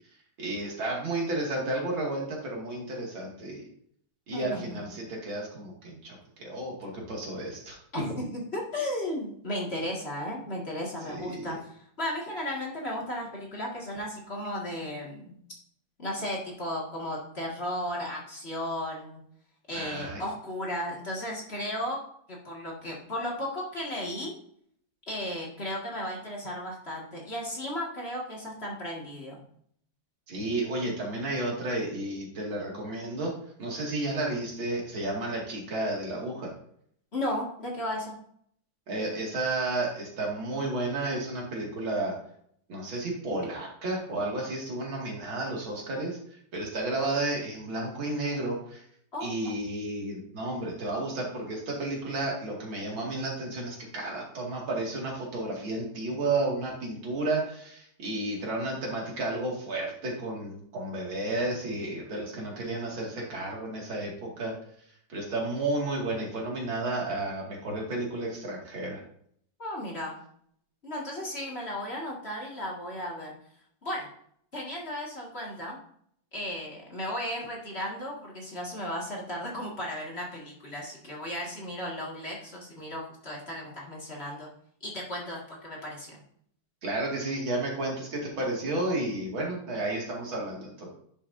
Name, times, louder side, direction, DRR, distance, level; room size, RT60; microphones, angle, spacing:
voice 1, 0.4-3.7 4.3-8.0 11.0-11.6 19.7-20.2 30.3-33.3 33.6-36.5 38.9-42.2 42.7-48.8 49.2-64.5 65.1-69.0 86.8-90.9, right 2 dB, 80° right, -2 dB, 3.1 m, -32 dB
voice 2, 4.3-4.8 7.9-11.7 12.0-15.3 16.0-19.2 19.7-22.0 22.3-24.3 25.1-29.4 37.1-38.1 49.1-49.6 69.6-70.2 70.8-73.3 73.8-74.1 74.5-75.8 76.3-84.5 84.8-86.2, left 1 dB, 30° left, -3 dB, 2.2 m, -35 dB
10.0 x 7.3 x 2.7 m, 0.65 s
omnidirectional pair, 2.1 m